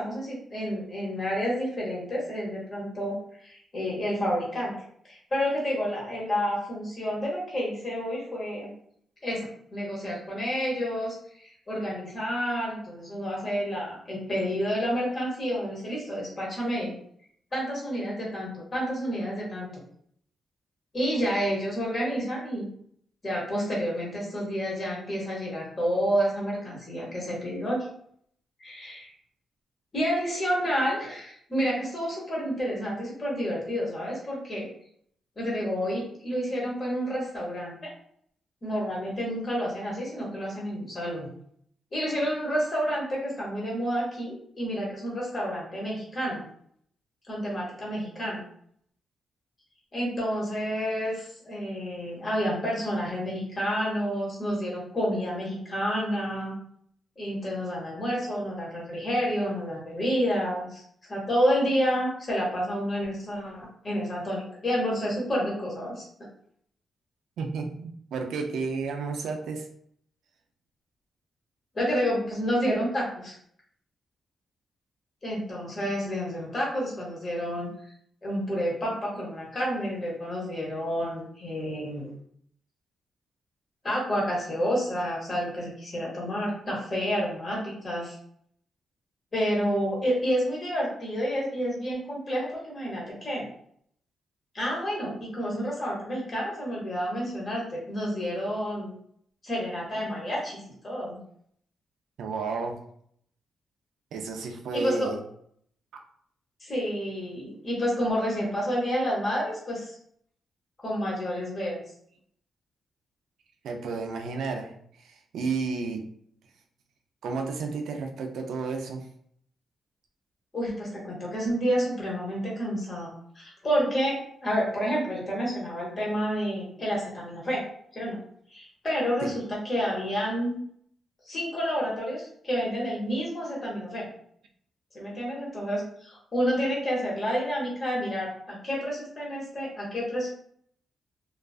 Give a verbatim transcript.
No sé si en, en áreas diferentes es de pronto eh, el fabricante. Pero lo que te digo, la, eh, la función de lo que hice hoy fue esa, negociar con ellos, organizar. Entonces uno hace la, el pedido de la mercancía, uno dice, listo, despáchame tantas unidades de tanto, tantas unidades de tanto. Y ya ellos organizan y ya posteriormente estos días ya empieza a llegar toda esa mercancía que se pidió hoy. Y adicional, mira que estuvo súper interesante y súper divertido, ¿sabes? Porque, lo que te digo, hoy lo hicieron fue en un restaurante. Normalmente nunca lo hacen así, sino que lo hacen en un salón. Y lo hicieron en un restaurante que está muy de moda aquí. Y mira que es un restaurante mexicano, con temática mexicana. Entonces, eh, habían personajes mexicanos, nos dieron comida mexicana, entonces nos dan almuerzo, nos dan refrigerio, nos dan bebidas, o sea, todo el día se la pasa uno en esa, en esa tónica. Y almorcé súper rico, ¿sabes? ¿Por qué? ¿Qué almorzaste? Lo que te digo, pues nos dieron tacos. Entonces, nos dieron tacos, después nos dieron un puré de papa con una carne, luego nos dieron eh, agua gaseosa, o sea, lo que se quisiera tomar, café, aromáticas. Pero, y, y es muy divertido y es, y es bien complejo porque imagínate que, ah, bueno, y como es un restaurante mexicano, se me olvidaba mencionarte, nos dieron serenata de mariachis y todo. Wow, eso sí Y pues, co- fue. sí, y pues como recién pasó el Día de las Madres, pues con mayores veras. Me puedo imaginar. ¿Y cómo te sentiste respecto a todo eso? Uy, pues te cuento que es un día supremamente cansado. Porque, a ver, por ejemplo, yo te mencionaba el tema de el acetaminofén, ¿sí o no? Pero Sí. resulta que habían cinco laboratorios que venden el mismo acetaminofén. ¿Sí me entiendes? Entonces, uno tiene que hacer la dinámica de mirar a qué precio está en este, a qué precio.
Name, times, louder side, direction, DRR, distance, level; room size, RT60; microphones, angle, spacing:
voice 1, 0.0-3.1 3.4-4.8 5.1-8.7 9.2-16.9 17.5-19.7 20.9-22.7 23.2-27.9 28.6-29.1 29.9-34.7 35.4-37.9 38.6-41.3 41.9-46.5 47.3-48.4 49.9-56.5 57.2-60.8 61.1-66.0 71.7-73.3 75.2-77.7 78.2-82.1 83.8-88.1 89.3-93.5 94.5-98.9 99.4-101.2 104.7-105.1 106.6-110.0 110.8-111.8 120.5-127.6 127.9-128.2 128.5-130.6 131.2-134.1 134.9-140.3, equal, 35° left, -4 dB, 1.0 m, -29 dB
voice 2, 67.4-69.7 102.2-102.8 104.1-105.2 113.6-116.0 117.2-119.1 129.2-129.3, right 4 dB, 85° right, 4 dB, 0.3 m, -32 dB
2.3 x 2.3 x 2.3 m, 0.65 s
cardioid pair, 120°, 0 cm